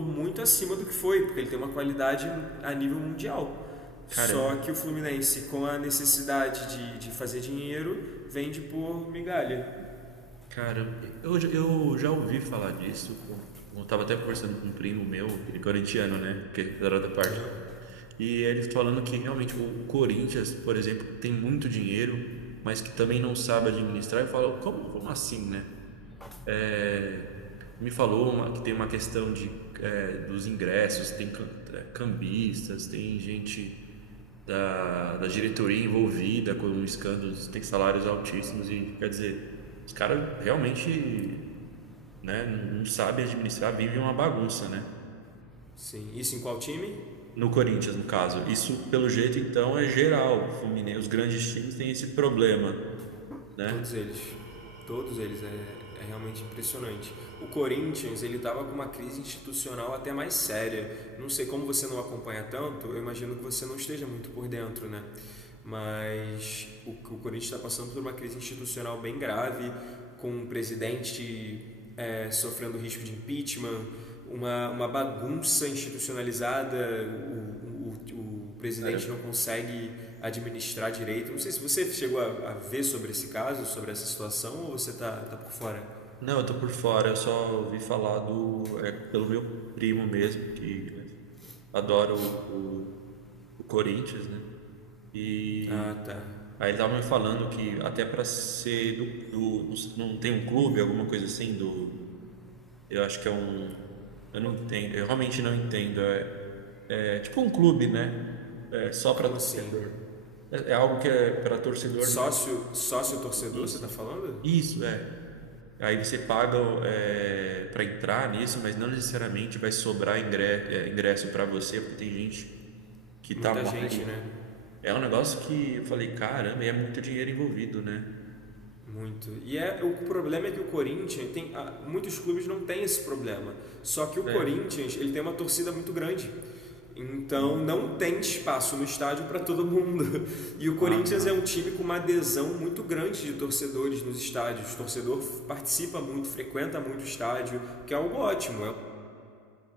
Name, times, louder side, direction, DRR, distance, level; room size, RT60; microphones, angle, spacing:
voice 1, 0.0-3.6 4.1-8.0 8.3-9.7 17.2-17.5 26.2-26.3 45.9-46.9 53.7-54.3 54.9-57.1 57.4-60.9 61.2-65.1 65.7-69.7 70.2-71.6 72.0-73.9 74.3-79.9 80.2-85.3 85.6-85.8 92.2-92.3 95.7-96.2 109.2-109.7 112.0-114.4 123.4-124.2 128.9-133.5 133.9-136.3 137.0-148.7, left 1 dB, ahead, 6 dB, 0.4 m, -32 dB
voice 2, 4.1-4.5 10.5-13.4 13.7-17.4 17.8-22.3 22.6-25.7 26.5-27.3 27.8-33.7 34.5-39.4 40.0-41.4 42.2-44.9 47.4-52.8 53.6-53.8 78.8-79.1 86.2-89.5 89.8-91.1 91.7-92.9 93.7-94.5 95.1-96.0 96.6-102.0 102.9-103.8 104.3-106.3 106.9-108.2 108.7-110.0 110.5-112.3 113.0-113.1 113.5-113.8 114.4-115.1 115.8-122.5 123.2-124.1 124.8-128.1 134.3-134.5 137.4-137.6 140.8-141.4, right 8 dB, 65° right, 10 dB, 0.6 m, -28 dB
Tools, 53.9-59.3, right 3 dB, 85° right, 2.1 m, -48 dB
12.5 x 5.1 x 5.0 m, 2.4 s
supercardioid pair, 155°, 10 cm